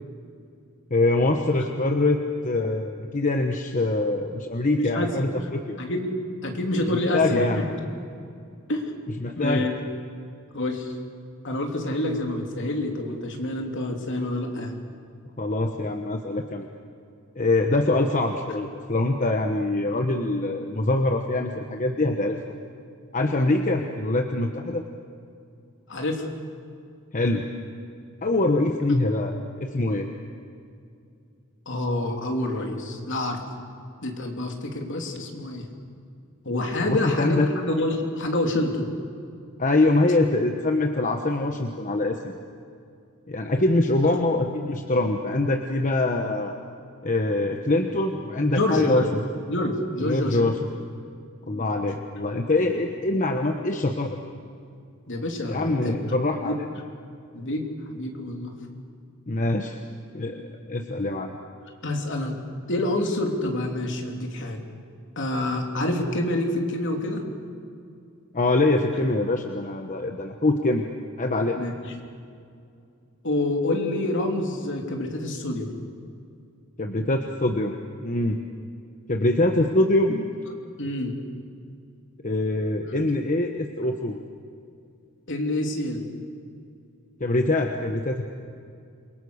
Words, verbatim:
هي مصر في قارة آه، أكيد يعني مش آه، مش أمريكا، مش يعني في قارة اسيا. أفريقيا. اكيد اكيد مش مش هتقول لي محتاجة اسيا. يعني، مش محتاجة. ماشي، خش. انا قلت اسهل لك زي ما بتسهل لي، طب وانت اشمعنى انت هتسهل وانا لا يعني؟ خلاص يا عم أسألك أنا. آه، ده سؤال صعب شوية، بس لو أنت يعني راجل آه، مزخرف يعني في الحاجات دي هتعرفها. عارف أمريكا الولايات المتحدة؟ عارفها. حلو. أول رئيس ليها بقى اسمه إيه؟ اه، اول رئيس، لا عارف. اتقل بقى، افتكر بس اسمه ايه. هو حاجه بص حاجه ساعتها. حاجه وش حاجه واشنطن. أيوة، ما هي اتسمت العاصمة واشنطن على اسمه. يعني أكيد مش أوباما وأكيد مش ترامب، عندك في بقى آه، كلينتون، وعندك جورج حاجة جورج واشنطن. جورج جورج جورج واشنطن. واشنطن. الله عليك، الله، انت ايه ايه إيه المعلومات، ايه الشطاره دي؟ يا باشا يا عم عيب عليك. بالراحه عيب عليك. عليك. حبيبي حبيبي والله. ماشي. إيه، اسال يا معلم. اسال انا. ايه العنصر؟ طب ماشي هديك حاجه. آه عارف الكيمياء، ليك في الكيمياء وكده. اه ليا في الكيمياء يا باشا، ده انا ده, ده انا حوت كيمياء. عيب عليك. ماشي، وقول لي رمز كبريتات الصوديوم. كبريتات الصوديوم. امم كبريتات الصوديوم. امم ان ايه اس او اتنين. ان اي سي ال. كبريتات كبريتات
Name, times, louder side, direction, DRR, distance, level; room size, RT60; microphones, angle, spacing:
voice 1, 0.9-5.8 6.9-7.6 9.2-9.7 15.4-16.7 17.4-22.4 23.1-24.8 27.1-27.5 28.2-30.1 36.9-37.5 39.6-42.3 43.3-46.5 47.0-49.4 50.0-50.6 51.5-54.2 55.5-56.7 59.3-59.8 60.1-61.4 68.3-70.9 71.2-71.6 76.8-77.7 78.0-78.4 79.1-80.3 82.2-84.2 87.2-88.2, left 2 dB, 35° left, 4 dB, 1.2 m, -24 dB
voice 2, 4.7-5.3 5.8-7.6 8.7-8.9 9.4-9.7 10.5-10.9 11.4-14.8 25.9-26.3 31.6-33.4 34.0-35.7 36.4-38.9 48.5-49.0 49.5-50.5 51.5-51.8 55.1-56.0 56.4-56.6 57.3-58.5 61.8-62.4 62.7-64.6 65.1-67.2 71.5-71.9 73.2-75.7 80.8-81.1 85.3-86.1, left 1 dB, 60° left, 2 dB, 3.3 m, -27 dB
28.0 x 23.0 x 6.6 m, 2.4 s
head